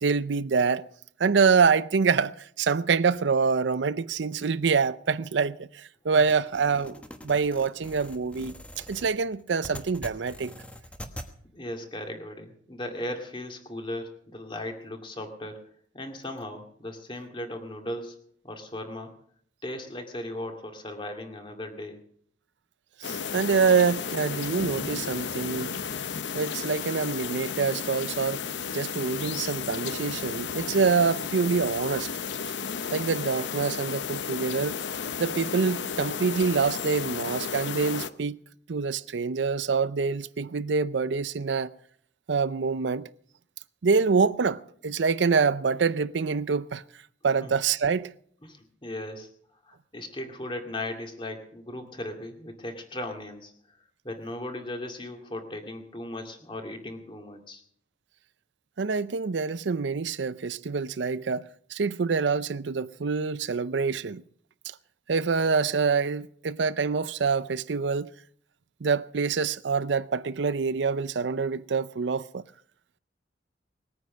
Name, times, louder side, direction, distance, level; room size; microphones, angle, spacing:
voice 1, 0.0-0.9 1.2-10.5 23.0-25.7 26.3-28.4 28.7-32.1 32.9-34.8 35.2-38.4 38.7-41.7 42.3-43.1 43.8-46.8 47.2-48.1 58.8-64.2 65.1-68.1 68.8-72.4, right 5 dB, 75° right, 0.5 m, -26 dB
sound 1, 6.3-11.3, equal, 5° left, 1.2 m, -43 dB
voice 2, 11.5-15.6 15.9-18.2 18.4-19.2 19.6-22.0 47.4-47.5 48.4-49.3 49.6-53.5 54.0-57.6, left 1 dB, 25° left, 2.2 m, -37 dB
sound 2, 23.0-38.1, left 6 dB, 80° left, 0.8 m, -33 dB
20.5 x 9.5 x 6.4 m
head